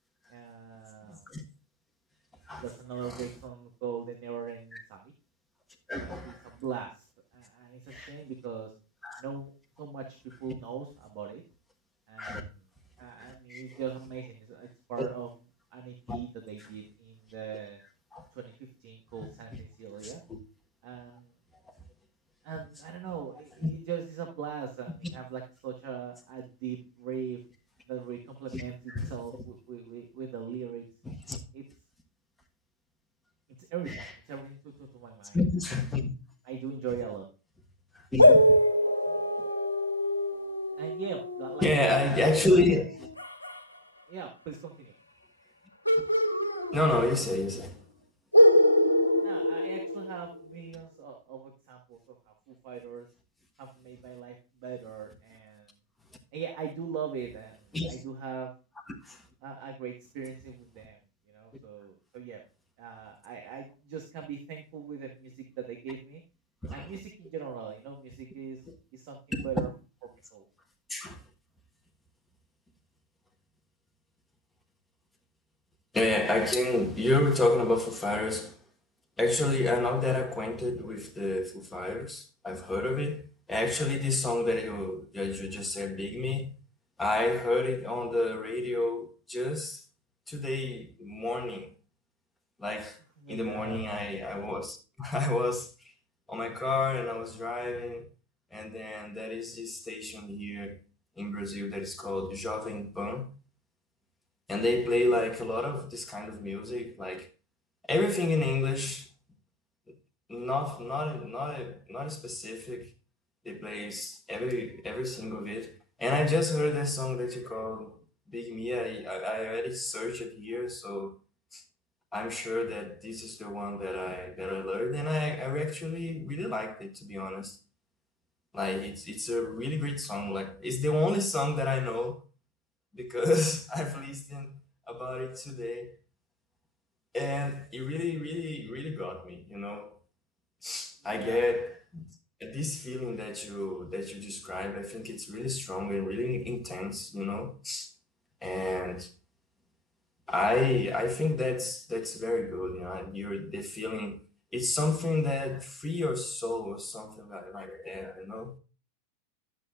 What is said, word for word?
uh, the technology from called the never-ending story. It's a blast, a- and it's a shame because no so much people knows about it, and uh, and it's just amazing. It's, it's part of an E P that they did in the twenty fifteen called San Cecilia, and and I don't know, it, it just is a blast, and it have like such a, a deep riff that really complements itself with, with, with with the lyrics. It's it's everything. It's everything to, to, to my mind, and I do enjoy it a lot. And yeah, li- like I Yeah, I said, actually. yeah. Please continue. No, no, you say, you say. Now, I actually have millions of, of examples of how Foo Fighters have made my life better, and, and yeah, I do love it, and I do have a, a great experience with them. You know, so so yeah, uh, I I just can be thankful with the music that they gave me, and music in general. You know, music is is something better for my soul. Yeah, I think you're talking about Foo Fighters. Actually, I'm not that acquainted with the Foo Fighters. I've heard of it. Actually, this song that you that you just said, "Big Me," I heard it on the radio just today morning. Like in the morning, I I was I was on my car and I was driving, and then there is this station here in Brazil that is called Jovem Pan, and they play like a lot of this kind of music, like everything in English, not not not not specific. They plays every every single bit, and I just heard that song that you call Big Me. I I I already searched it here, so I'm sure that this is the one that I that I learned, and I I actually really liked it, to be honest. Like it's it's a really great song. Like it's the only song that I know because I've listened about it today, and it really really really got me. You know, I Yeah, get this feeling that you that you describe. I think it's really strong and really intense. You know, and I I think that's that's very good. You know, you're the feeling. It's something that free your soul or something like, like that. You know.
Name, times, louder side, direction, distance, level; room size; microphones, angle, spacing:
voice 1, 0.3-1.2 2.6-5.1 6.0-7.0 7.3-8.7 9.2-9.5 9.8-11.4 12.1-12.4 13.0-15.3 15.7-17.8 18.3-18.5 18.8-20.2 20.8-21.3 22.4-27.4 27.9-30.8 31.5-31.6 33.7-35.4 36.4-37.2 40.8-42.8 44.1-44.9 49.2-53.1 53.6-54.3 54.6-55.7 56.3-58.5 59.4-61.0 61.3-62.4 62.8-66.2 66.7-68.6 68.9-69.2 69.4-69.7 70.3-70.4 93.2-93.8 141.1-141.5, right 7 dB, 45° right, 1.6 m, -40 dB
voice 2, 1.1-1.4 2.5-2.6 3.0-3.3 4.7-4.8 5.9-6.5 7.9-8.1 9.0-9.2 12.2-12.4 13.2-13.8 15.0-15.1 16.1-16.2 18.1-18.3 19.5-19.6 20.0-20.4 23.6-23.8 25.0-25.1 28.5-28.6 28.9-29.4 31.0-31.4 33.8-34.1 35.3-36.1 37.9-38.4 41.6-43.1 46.7-47.8 57.7-58.0 58.9-59.2 66.6-66.9 68.7-68.8 69.3-69.5 70.9-71.2 75.9-78.6 79.2-83.2 83.5-86.5 87.0-89.8 90.3-91.7 92.6-93.0 93.3-95.7 96.3-98.1 98.5-100.8 101.2-103.3 104.5-107.3 107.9-109.1 109.9-110.0 110.3-112.9 113.4-118.0 118.3-121.2 121.5-121.6 122.1-127.6 128.5-132.2 132.9-134.6 134.9-135.9 137.1-140.0 140.6-142.1 142.4-147.9 148.4-149.1 150.3-154.2 154.5-158.5, left 2 dB, 10° left, 1.4 m, -31 dB
sound 1, 38.2-43.6 45.8-47.3 47.6-47.7 48.3-50.5, equal, 85° left, 0.8 m, -24 dB
12.5 x 7.7 x 2.5 m
figure-of-eight pair, 90°, 0 cm